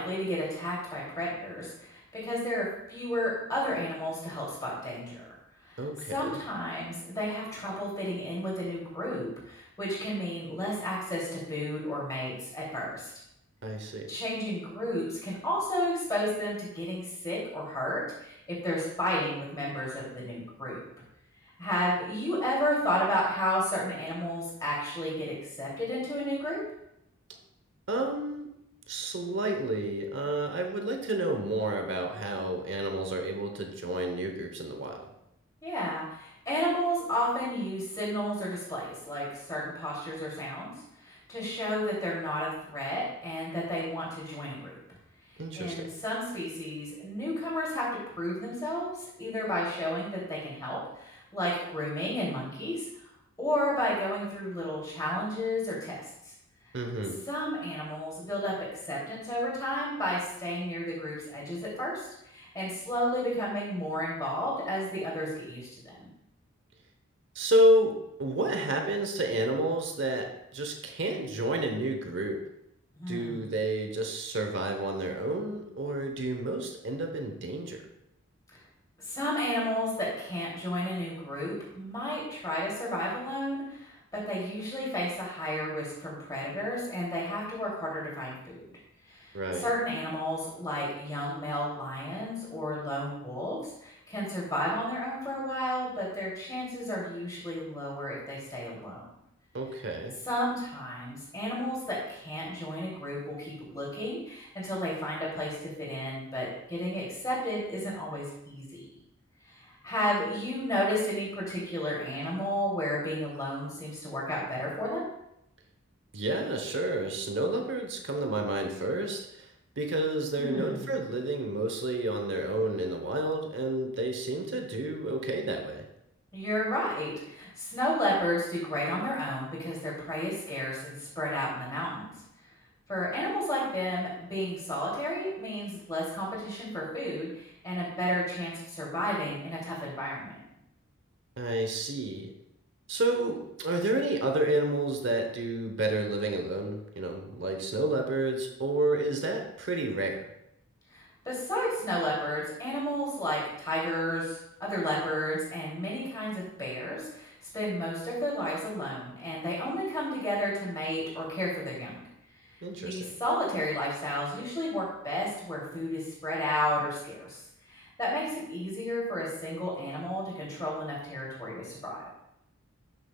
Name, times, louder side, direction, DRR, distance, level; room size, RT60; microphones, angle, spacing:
voice 1, 0.0-5.2 5.6-5.8 6.1-13.1 14.1-20.8 21.6-26.6 35.6-40.7 41.0-44.8 45.6-47.9 48.2-52.8 53.4-56.1 57.3-58.5 58.9-66.1 73.0-73.4 79.0-88.7 89.1-99.0 100.2-108.9 109.5-115.0 120.3-120.9 126.3-132.1 132.9-140.4 150.9-162.0 162.8-167.4 167.7-172.1, equal, 15° left, -5 dB, 2.8 m, -32 dB
voice 2, 5.8-6.4 13.6-14.1 27.9-28.5 28.9-35.1 45.4-45.9 56.7-57.2 67.3-72.4 73.1-77.8 89.3-89.7 99.5-100.1 116.1-125.8 141.4-142.3 142.9-150.2 162.6-163.1, right 1 dB, 65° right, 4 dB, 0.9 m, -30 dB
11.5 x 6.7 x 2.3 m, 0.80 s
head